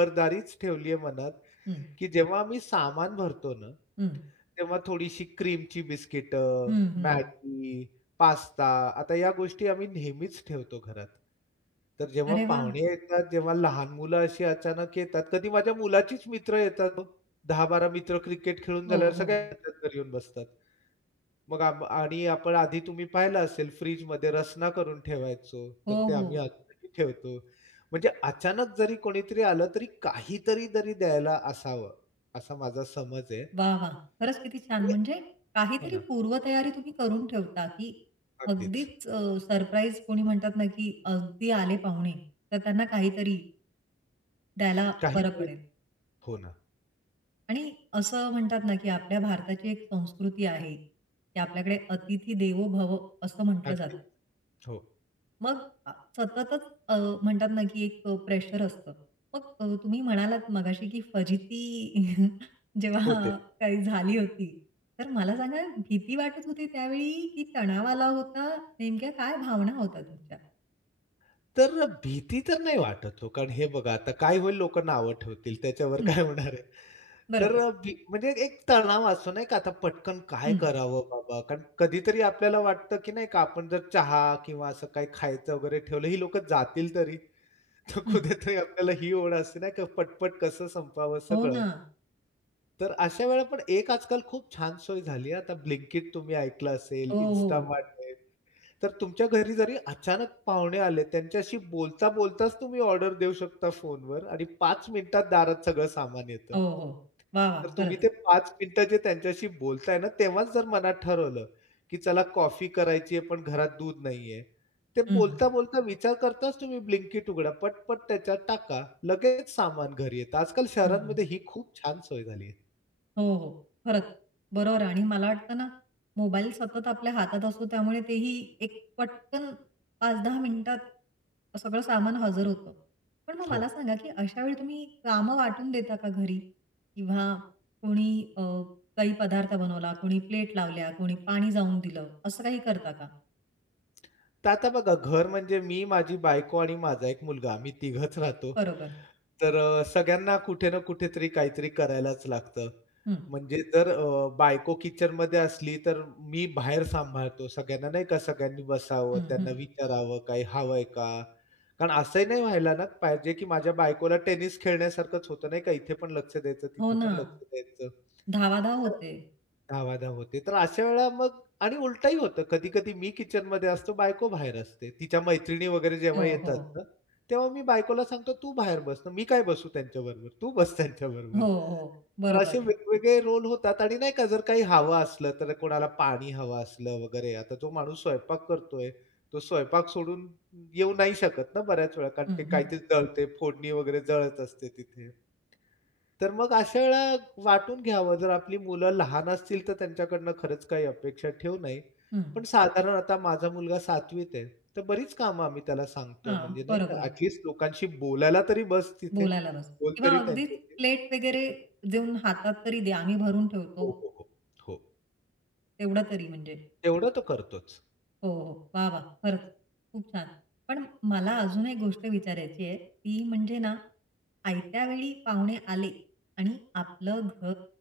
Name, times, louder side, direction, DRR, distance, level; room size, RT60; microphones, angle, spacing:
voice 1, 0.0-1.3 2.0-3.7 4.6-6.7 7.0-7.9 8.2-11.1 12.0-17.1 17.4-19.5 19.8-20.4 21.5-25.7 26.1-26.5 27.0-27.4 27.9-31.9 32.5-33.5 34.8-34.9 45.0-45.5 46.2-46.5 53.6-53.7 54.7-54.8 63.1-63.2 71.6-77.0 77.4-87.2 87.9-91.6 92.8-97.1 97.5-98.1 98.8-106.4 107.8-108.0 108.2-111.5 112.0-114.4 115.0-122.5 133.5-133.6 144.4-148.5 149.4-152.7 153.3-161.2 161.8-166.5 167.1-167.2 167.5-167.9 169.7-171.3 171.6-176.8 177.3-181.4 182.3-188.9 189.3-194.5 195.0-195.1 196.2-201.8 202.4-204.5 204.8-209.3 209.8-210.4 213.8-213.9 214.7-214.8 216.8-217.8, left 2 dB, 35° left, 13 dB, 0.6 m, -28 dB
voice 2, 6.7-7.2 12.3-12.7 18.9-19.4 25.9-26.4 33.5-35.2 35.5-37.9 38.5-42.2 42.5-43.4 44.6-45.6 47.5-50.8 51.4-53.9 55.4-56.6 56.9-58.9 59.3-62.5 62.7-64.5 65.0-70.4 76.0-76.2 77.3-77.5 80.4-80.7 88.1-88.2 91.3-91.8 97.1-97.6 106.5-107.0 107.3-108.0 115.1-115.4 120.8-121.2 123.2-123.5 123.8-124.0 124.5-125.7 126.2-128.7 129.0-129.6 130.0-130.8 131.5-132.7 133.3-136.4 137.0-137.4 137.8-138.7 139.0-143.1 148.6-148.9 153.1-153.3 159.1-159.6 166.8-167.3 168.3-169.2 176.1-176.7 181.3-181.9 182.2-182.6 192.3-192.7 202.1-202.3 206.2-207.1 209.1-209.6 210.0-210.5 210.8-211.6 211.8-213.9 215.8-216.6 218.2-219.4 219.9-220.3 220.7-222.8 223.0-223.8 224.4-225.9 226.4-227.5, right 2 dB, 40° right, 7 dB, 2.2 m, -29 dB
24.5 x 15.5 x 2.3 m, 0.38 s
head